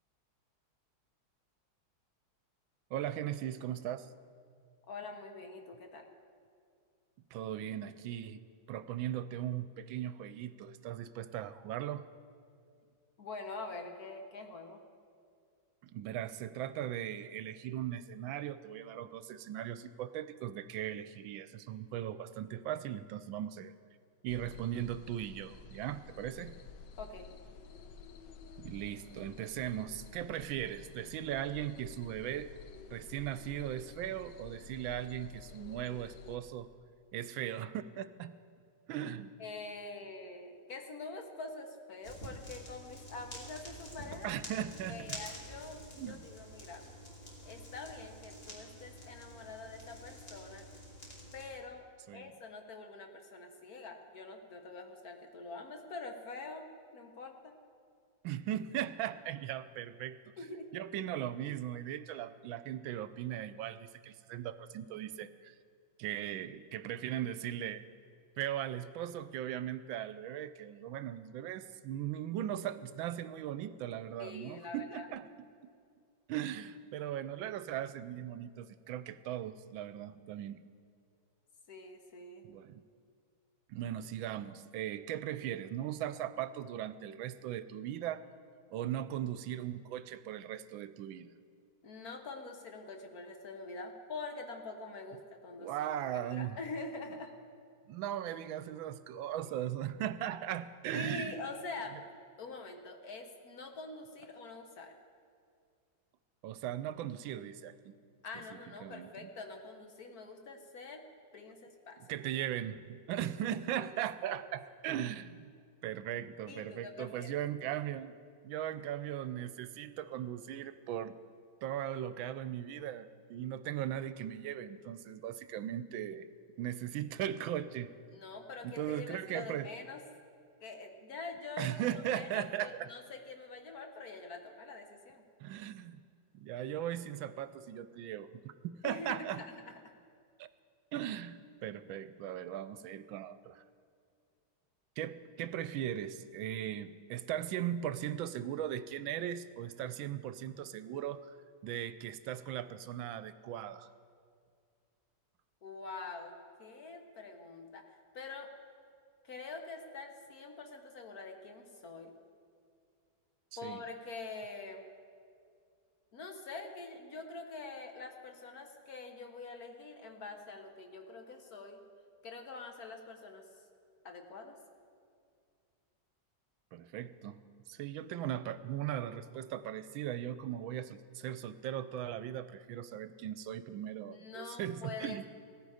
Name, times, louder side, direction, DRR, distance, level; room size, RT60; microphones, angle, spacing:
voice 1, 2.9-4.1 7.3-8.4 8.7-12.1 15.9-23.7 24.2-26.5 28.6-32.5 32.9-36.7 37.1-38.3 38.9-39.4 44.2-45.2 46.0-46.2 52.1-52.3 58.2-60.2 60.7-65.5 66.0-67.8 68.4-75.3 76.3-80.6 82.4-82.8 83.7-88.2 88.7-91.3 95.6-96.6 97.9-101.4 106.4-108.0 108.8-109.3 112.1-115.5 115.8-118.1 118.4-121.2 121.6-126.3 126.6-127.9 128.6-129.7 131.6-132.9 135.4-136.0 136.3-138.5 138.8-139.4 140.4-140.5 140.9-143.6 145.0-151.4 151.6-153.9 163.5-163.8 176.7-177.4 177.7-185.2, right 11 dB, 80° right, 13 dB, 1.3 m, -38 dB
voice 2, 4.9-6.1 13.2-14.8 27.0-27.3 39.4-44.3 44.9-46.8 47.4-50.6 51.3-51.8 52.1-56.6 56.9-57.6 60.4-60.7 74.2-75.1 81.7-82.5 91.8-95.7 96.1-97.3 100.9-102.0 102.4-104.9 108.2-111.0 111.3-112.0 113.7-113.9 114.3-114.4 116.5-117.3 128.1-130.0 130.6-135.2 138.8-139.5 155.6-156.3 156.6-158.5 159.2-162.1 163.6-164.8 166.1-171.8 172.2-173.4 174.0-174.6 184.1-185.2, left 3 dB, 55° left, 4 dB, 1.5 m, -45 dB
sound 1, 24.3-36.4, left 5 dB, 70° left, 1.3 m, -52 dB
sound 2, 42.0-51.5, equal, 30° left, 2.5 m, -48 dB
17.5 x 14.5 x 4.9 m, 2.3 s
omnidirectional pair, 2.2 m